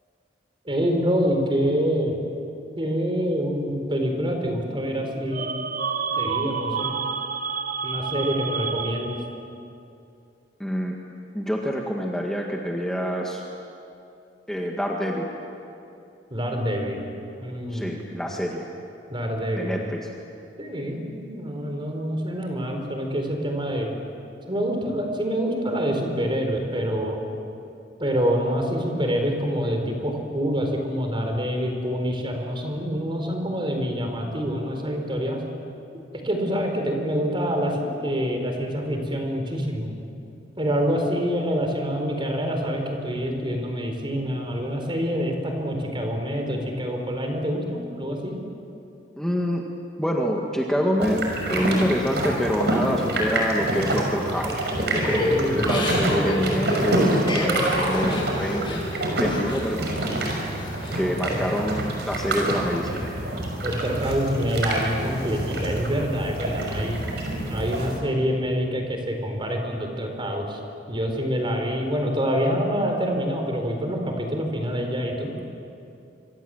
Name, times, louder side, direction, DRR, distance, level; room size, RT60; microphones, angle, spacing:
voice 1, 0.7-2.2 2.8-5.5 6.2-6.9 7.8-9.2 16.3-17.0 17.4-18.2 19.1-19.8 20.6-23.9 24.5-27.2 28.0-35.4 36.2-39.9 40.6-48.3 55.1-55.7 61.6-61.8 63.6-67.1 67.5-70.6 70.9-75.3, equal, 30° right, 3 dB, 4.3 m, -26 dB
sound 1, 5.3-9.5, right 6 dB, 50° right, 1.1 m, -29 dB
voice 2, 10.6-11.0 11.3-13.4 14.5-15.3 17.7-18.7 19.6-20.1 49.2-49.6 50.0-58.8 59.2-59.9 60.9-63.1, equal, 5° left, -1 dB, 1.8 m, -26 dB
sound 2, 51.0-68.0, right 1 dB, 65° right, 5.9 m, -27 dB
Crying sobbing / Breathing, 55.0-59.6 60.0-61.0 61.4-62.1, left 1 dB, 25° left, 7.0 m, -30 dB
26.0 x 25.5 x 7.8 m, 2.7 s
head